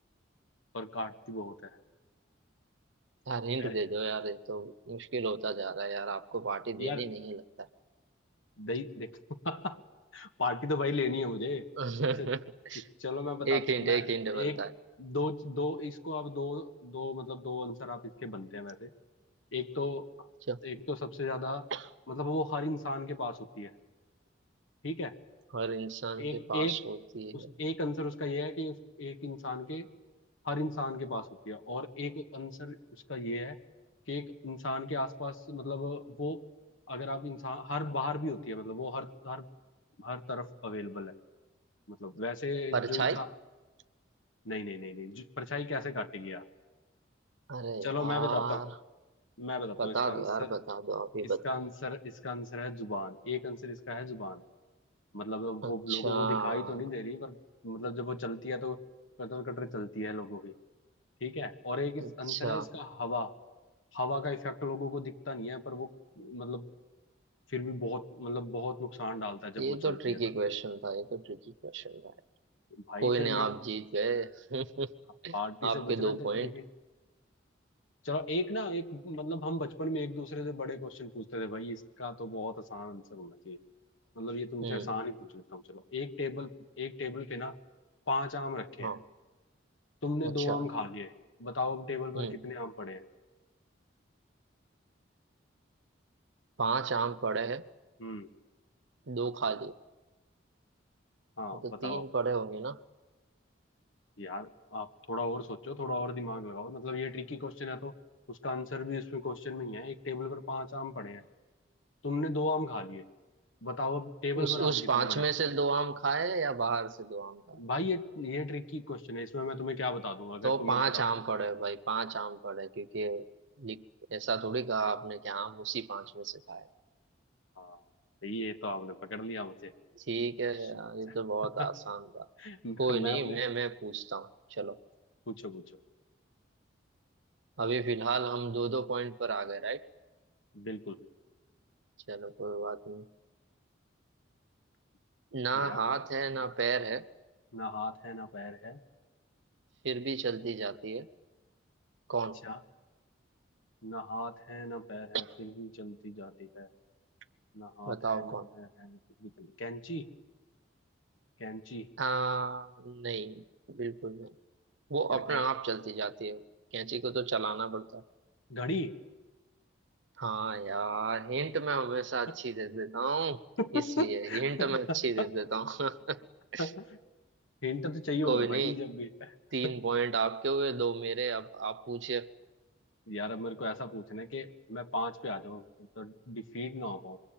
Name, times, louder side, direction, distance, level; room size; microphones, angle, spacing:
voice 1, 0.7-1.7 3.6-3.8 6.8-7.1 8.6-9.8 10.1-11.7 12.2-12.3 13.0-14.1 14.3-14.6 15.0-18.9 19.5-20.1 20.6-21.7 22.1-23.7 24.8-25.1 26.2-26.8 27.3-29.9 30.4-32.8 33.1-33.6 34.1-36.4 36.9-39.5 40.0-41.1 41.9-43.3 44.5-46.5 47.8-48.7 49.4-50.5 51.4-54.4 55.1-57.4 57.6-58.8 59.2-60.5 61.2-63.3 63.9-66.7 67.5-70.2 72.7-73.5 75.3-76.7 78.0-83.6 84.2-87.5 88.1-88.9 90.0-91.1 91.4-93.0 98.0-98.3 101.4-102.1 104.2-107.9 108.3-111.2 112.0-113.1 113.6-115.2 117.5-121.1 127.6-127.8 128.2-129.7 131.6-131.7 132.4-133.4 135.3-135.7 140.5-141.0 145.5-145.8 147.5-148.8 152.4-152.6 153.8-156.7 157.5-160.1 161.4-161.9 165.1-165.4 168.5-168.9 172.3-172.4 173.6-175.3 176.6-176.9 177.6-179.3 179.6-179.7 183.1-187.2, left 2 dB, 90° left, 1.7 m, -36 dB
voice 2, 3.3-7.7 11.8-12.4 12.7-12.8 13.5-14.7 20.5-20.6 21.7-21.9 25.5-27.5 42.7-43.2 47.5-48.7 49.8-51.4 55.6-56.8 62.0-62.7 69.6-72.1 73.0-74.9 75.2-75.4 75.6-76.5 84.6-84.9 88.8-89.0 90.2-90.6 92.1-92.4 96.6-97.6 99.1-99.7 101.6-102.8 114.3-117.6 120.4-123.3 123.6-123.8 124.1-126.7 129.9-132.3 132.8-134.8 137.6-139.8 142.1-143.0 145.3-147.1 149.8-151.1 152.1-152.4 155.1-155.4 157.9-158.5 162.0-164.3 164.9-166.4 166.7-168.0 170.2-173.4 173.7-176.2 176.5-176.7 178.3-178.8 179.5-182.3, right 4 dB, 75° right, 0.8 m, -32 dB
26.0 x 22.5 x 8.9 m
head